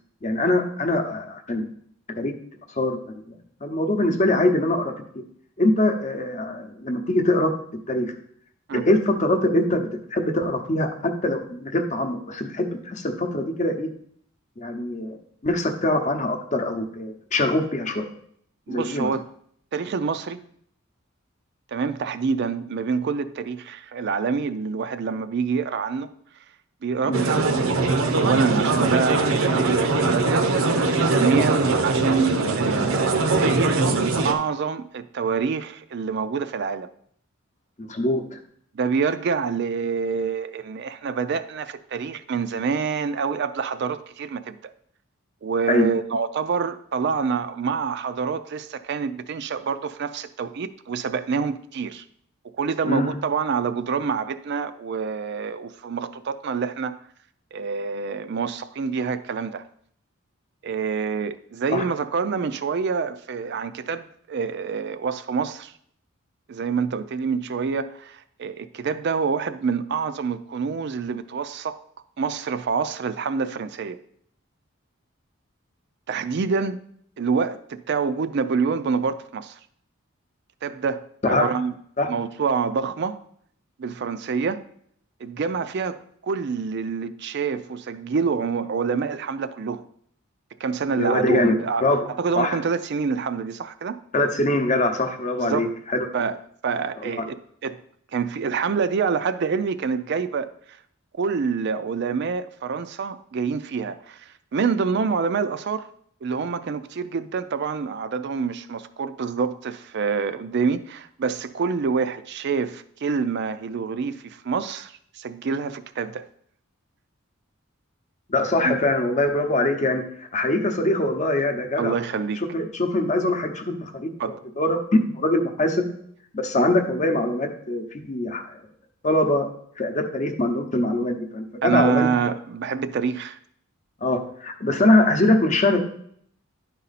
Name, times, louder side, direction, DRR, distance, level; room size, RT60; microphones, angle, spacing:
voice 1, 0.2-1.7 2.2-2.3 2.8-3.0 3.3-4.9 5.6-7.5 7.9-8.1 8.7-13.9 14.6-15.2 15.4-18.1 18.7-19.1 27.0-27.2 28.5-28.6 31.4-31.5 37.8-38.4 45.7-45.9 52.8-53.1 61.7-61.8 81.3-81.5 82.0-82.1 91.0-91.5 91.8-92.1 92.4-92.6 94.1-96.1 97.0-97.1 118.3-121.9 122.5-125.9 126.3-128.6 129.0-129.5 129.8-132.1 134.0-135.8, left 1 dB, 35° left, 6 dB, 0.8 m, -23 dB
voice 2, 18.7-19.2 19.7-20.4 21.7-26.1 26.8-27.4 28.1-30.4 31.0-36.9 38.7-44.6 45.4-52.0 52.6-56.9 57.5-59.6 60.6-65.7 66.5-71.8 72.2-74.0 76.1-76.8 77.2-79.6 80.6-81.7 82.1-83.2 83.8-84.6 85.2-89.8 90.6-91.8 92.2-94.0 95.4-95.7 96.1-96.4 96.6-97.8 98.1-100.5 101.2-105.9 106.2-116.2 118.6-118.7 121.8-122.4 124.2-124.4 131.6-133.4, right 5 dB, 55° right, 11 dB, 0.4 m, -26 dB
sound 1, 27.1-34.3, right 3 dB, 85° right, 0.8 m, -21 dB
10.5 x 4.1 x 4.1 m, 0.65 s
head